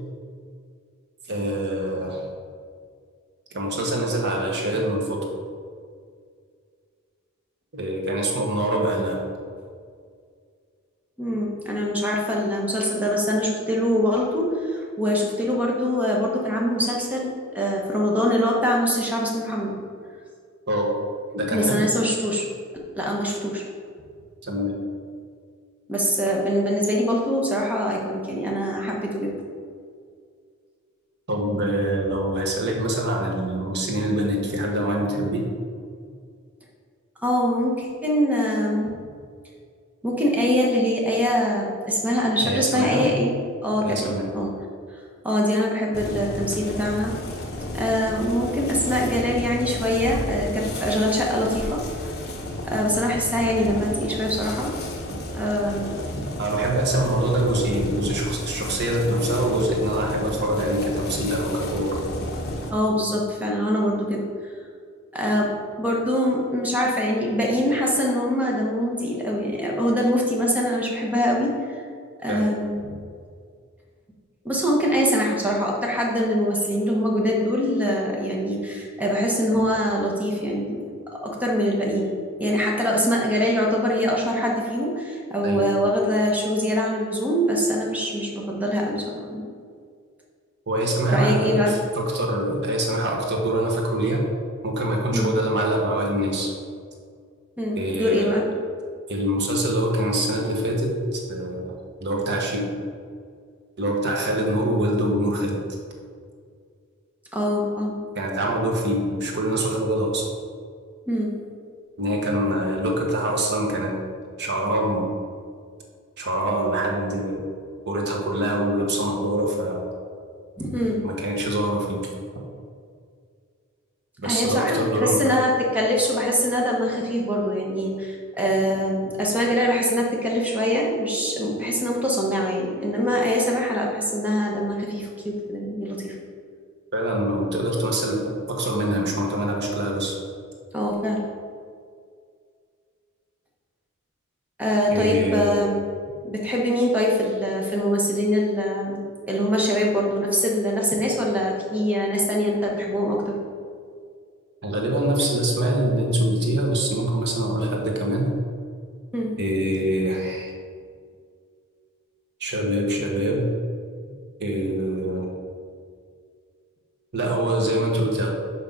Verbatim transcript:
آه، كان مسلسل نزل على شاهد من فترة. آه، كان اسمه منارة وعناب. مم. انا مش عارفه المسلسل ده، بس انا شفت له برضه، وشفت له برضه برضه كان عامل مسلسل آه، في رمضان اللي هو بتاع نص الشعب اسمه محمد. اه، ده كان بس انا حلو. لسه ما شفتوش. لا انا ما شفتوش. تمام. بس آه، بن- بالنسبه لي برضه بصراحه ايكونيك، يعني انا حبيته جدا. طب آه، لو هسألك مثلا عن الممثلين البنات، في حد معين بتحبيه؟ اه ممكن آه، ممكن آية، اللي هي آية، اسمها انا مش فاكره آية اسمها آية سماحة. ايه، اه آية تقريبا سماحة. اه. اه دي انا بحب التمثيل بتاعها. آه ممكن اسماء جلال يعني شويه، آه كانت في اشغال شقه لطيفه. آه بس انا بحسها يعني دمها تقيل شويه بصراحه. آه. أنا بحب أقسم الموضوع ده جزئين، جزء شخص الشخصية ذات نفسها، وجزء إن أنا أحب أتفرج عليه كتمثيل أو كدور. اه بالظبط فعلا انا برضو كده. آه برضو مش عارفه يعني باقيين، حاسه ان هم دمهم تقيل قوي، يعني هو ده المفتي مثلا انا مش بحبها قوي. فعلا. آه. بص هو ممكن آية سماحة بصراحة أكتر حد من الممثلين اللي هم جداد دول، آه، يعني آه، بحس إن هو لطيف يعني أكتر من الباقيين. يعني حتى لو أسماء جلال يعتبر هي أشهر حد فيهم، أو أيوه. آه، واخدة شو زيادة عن اللزوم، بس أنا مش مش بفضلها أوي بصراحة. وآية رأيك إيه سماحة بقى؟ أكتر آية سماحة أكتر دور أنا فاكره ليها، ممكن ما يكونش هو مم. ده اللي معلق مع باقي الناس. مم. دور إيه إيه، بقى؟ المسلسل اللي هو كان السنة اللي فاتت، آه، اللي هو بتاع شيكو، اللي هو بتاع خالد نور ووالده نور خالد. اه اه. كانت عاملة دور فيه، مش كل الناس واخدة بالها أصلا. مم. إن هي كان اللوك بتاعها أصلا كانت شعرها شعرها لحد قورتها كلها ولابسة نضارة، مم. فما كانتش ظاهرة فيه. بس هي ده أكتر بصراحة دور أنا بحس إنها بحبه. بتتكلفش، وبحس إنها دمها خفيف برضه يعني. آه، أسماء جلال بحس إنها بتتكلف شوية، مش بحس إنها متصنعة يعني، إنما آية سماحة لا، بحس إنها دمها خفيف وكيوت كده يعني لطيفة. فعلا، وتقدر تمثل أكتر منها، مش معتمدة على شكلها بس. اه فعلا. آه طيب، إيه، آه بتحبي مين طيب في ال- في الممثلين ال- اللي هم الشباب برضه، نفس ال- نفس الناس، ولا في ناس تانية أنت بتحبهم أكتر؟ غالبا نفس الأسماء اللي أنت قلتيها، بس ممكن مثلا أقول حد كمان. مم. إيه، شباب شباب. إيه، لا هو زي ما أنت قلت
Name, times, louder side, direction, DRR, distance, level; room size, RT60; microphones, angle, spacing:
voice 1, 1.3-2.3 3.5-5.4 7.7-9.2 20.7-20.9 21.3-21.9 24.4-24.8 31.3-35.4 42.4-43.3 43.8-44.3 56.4-62.0 72.3-72.5 85.4-85.7 90.7-94.3 94.6-96.5 97.8-98.4 99.1-101.7 102.0-102.7 103.8-105.6 108.1-110.3 112.0-114.0 114.4-115.1 116.2-117.4 117.8-119.8 121.0-122.1 124.2-125.2 136.9-140.2 144.9-145.5 154.6-158.3 159.4-160.5 162.4-163.5 164.4-165.3 167.1-168.3, right 1 dB, 55° right, 0 dB, 1.2 m, -24 dB
voice 2, 11.2-19.7 21.5-22.4 22.9-23.6 25.9-29.3 37.2-38.9 40.0-43.3 43.6-44.5 45.2-47.1 47.7-51.8 52.7-54.7 55.3-56.3 62.7-64.2 65.1-71.8 72.2-72.7 74.4-80.7 81.2-82.1 82.4-89.0 89.3-89.4 91.1-91.7 95.1-95.3 97.6-98.4 107.3-108.1 111.1-111.4 120.6-121.0 124.2-136.1 140.7-141.2 144.6-145.8 146.2-153.4 159.1-159.4, equal, 5° right, -2 dB, 1.1 m, -23 dB
sound 1, 45.9-62.7, left 1 dB, 50° left, 1.1 m, -32 dB
5.9 x 5.7 x 5.4 m, 2.1 s
head